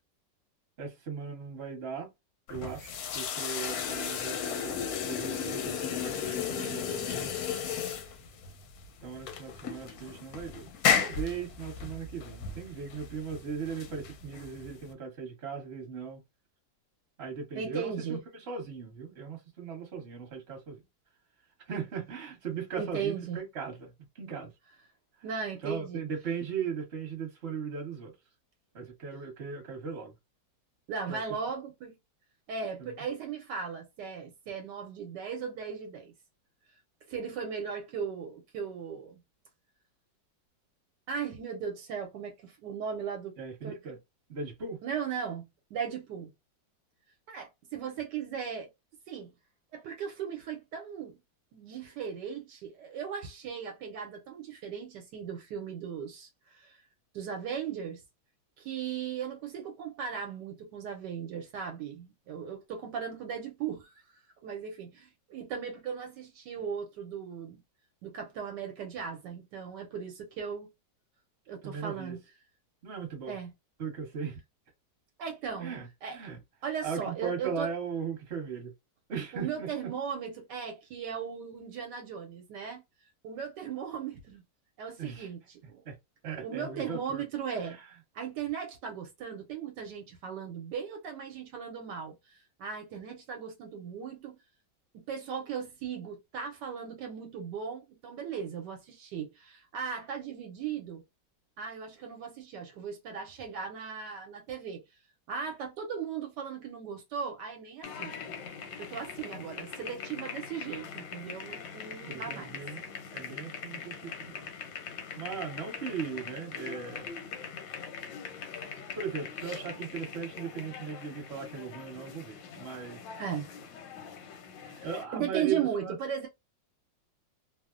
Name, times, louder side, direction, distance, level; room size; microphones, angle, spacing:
voice 1, 0.8-2.1 2.5-4.7 5.1-7.3 9.0-10.6 10.9-16.2 17.2-18.2 18.5-20.8 21.7-24.5 25.6-28.1 28.7-30.1 31.1-31.2 32.8-32.9 43.4-44.0 44.3-44.8 71.6-72.1 72.8-73.3 73.8-74.4 75.6-76.4 76.8-78.7 79.1-79.9 85.0-85.3 85.8-85.9 86.2-87.2 87.6-87.7 112.1-114.4 115.2-117.1 118.5-123.0 124.8-126.0, right 6 dB, 40° right, 1.1 m, -38 dB
sound 1, 2.5-14.9, left 7 dB, 70° left, 0.9 m, -33 dB
voice 2, 17.5-18.2 22.8-23.4 25.2-26.0 30.9-31.9 32.5-36.1 37.1-39.2 41.1-43.3 43.6-44.0 44.8-46.3 47.3-48.7 49.1-49.3 49.7-51.2 51.5-56.8 57.1-58.0 58.6-64.0 64.4-67.6 68.0-70.7 71.5-72.2 73.3-73.5 75.2-76.2 76.6-77.7 79.3-82.8 83.2-84.4 84.8-85.8 86.4-87.8 88.1-94.4 94.9-101.0 101.6-104.8 105.3-108.4 108.8-112.6 123.2-123.5 124.6-124.9 125.1-126.3, right 7 dB, 75° right, 1.1 m, -37 dB
sound 2, 107.8-125.1, left 6 dB, 90° left, 1.3 m, -42 dB
3.0 x 2.0 x 2.3 m
omnidirectional pair, 2.0 m